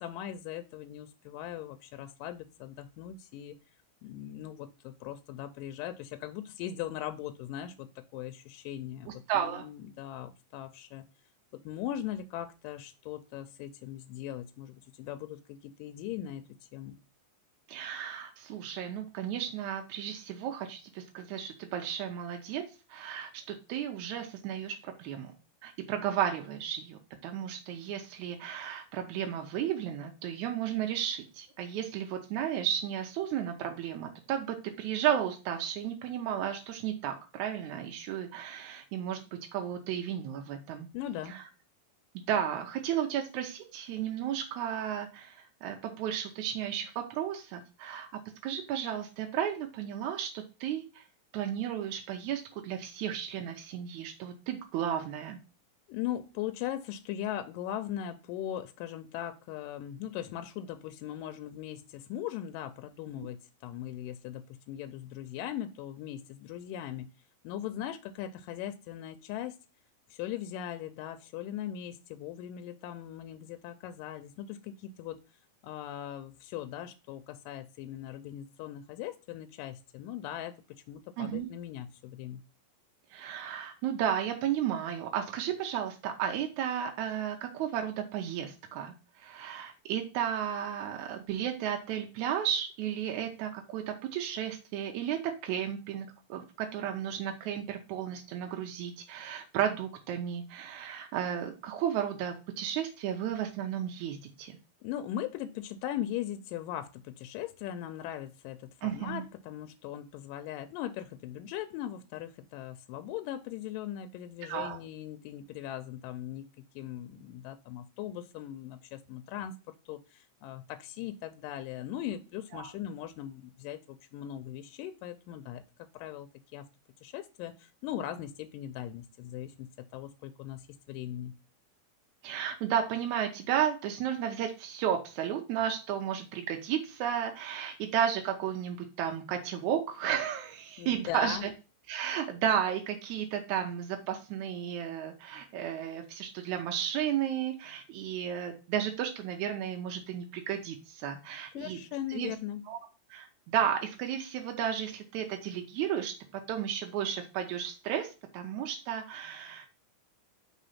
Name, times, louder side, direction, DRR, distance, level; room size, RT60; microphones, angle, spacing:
voice 1, 0.0-3.6 4.0-11.1 11.5-17.0 40.9-41.4 55.9-67.1 67.4-69.6 70.1-75.2 75.6-82.4 104.8-116.5 116.8-119.5 119.9-125.6 125.9-126.7 127.0-130.6 130.9-131.3 140.8-141.5 151.5-152.7, left 11 dB, 80° left, 8 dB, 2.1 m, -39 dB
voice 2, 9.1-9.6 17.7-22.6 22.9-25.3 25.6-40.9 41.3-41.4 42.3-48.1 48.4-51.0 51.3-55.4 81.2-81.5 83.1-104.6 108.8-109.2 114.5-114.8 122.5-122.7 132.2-141.5 141.9-151.8 152.1-152.3 152.7-152.8 153.1-159.7, right 9 dB, 75° right, 3 dB, 1.7 m, -33 dB
5.1 x 3.6 x 5.5 m, 0.32 s
omnidirectional pair, 4.1 m